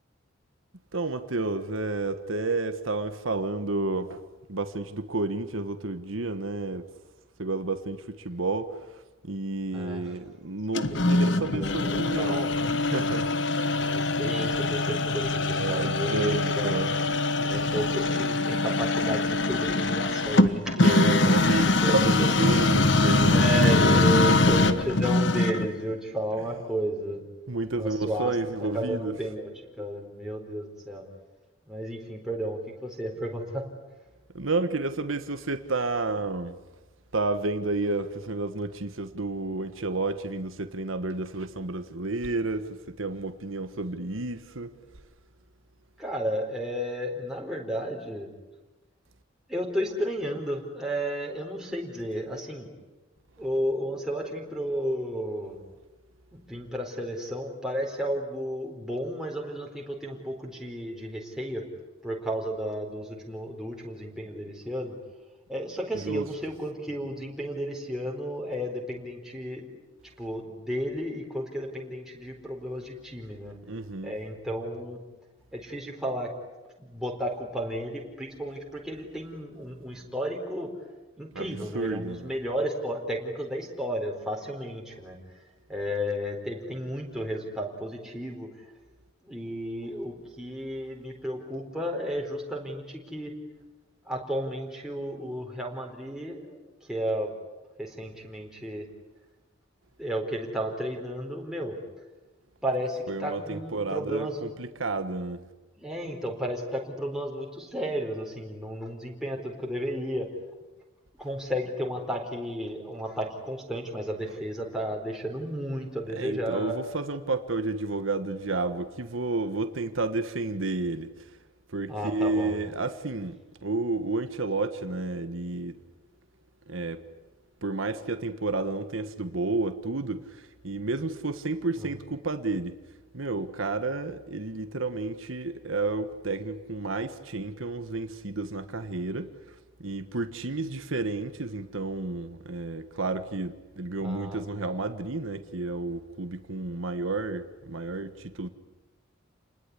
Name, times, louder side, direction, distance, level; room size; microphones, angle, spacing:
voice 1, 0.9-4.2 4.5-6.9 7.4-13.3 13.8-14.0 15.5-16.9 17.4-17.5 20.8-24.4 27.5-29.2 34.3-36.6 37.1-44.7 65.9-66.3 73.7-74.2 81.3-82.3 103.1-105.4 116.1-121.2 121.7-125.8 126.7-127.0 127.6-132.8 133.1-139.3 139.8-148.5, right 3 dB, 85° right, 1.4 m, -31 dB
voice 2, 9.7-10.0 10.9-12.5 13.8-16.8 17.4-21.2 21.8-22.3 23.2-27.2 27.8-28.3 28.6-29.5 29.8-31.0 31.7-33.6 46.0-48.3 49.5-52.7 53.4-55.6 56.3-61.6 62.0-65.0 65.5-69.6 70.2-73.5 74.0-75.0 75.5-76.3 76.8-80.7 81.2-85.2 85.7-88.5 89.2-93.3 94.0-96.6 96.8-97.3 97.8-98.8 100.0-101.8 102.6-104.4 105.7-110.3 111.2-116.7 121.9-122.5 131.8-131.9 144.0-144.4, equal, 5° right, 4.4 m, -33 dB
scanner NR, 10.7-25.7, left 2 dB, 60° left, 1.4 m, -23 dB
29.5 x 20.5 x 9.8 m
head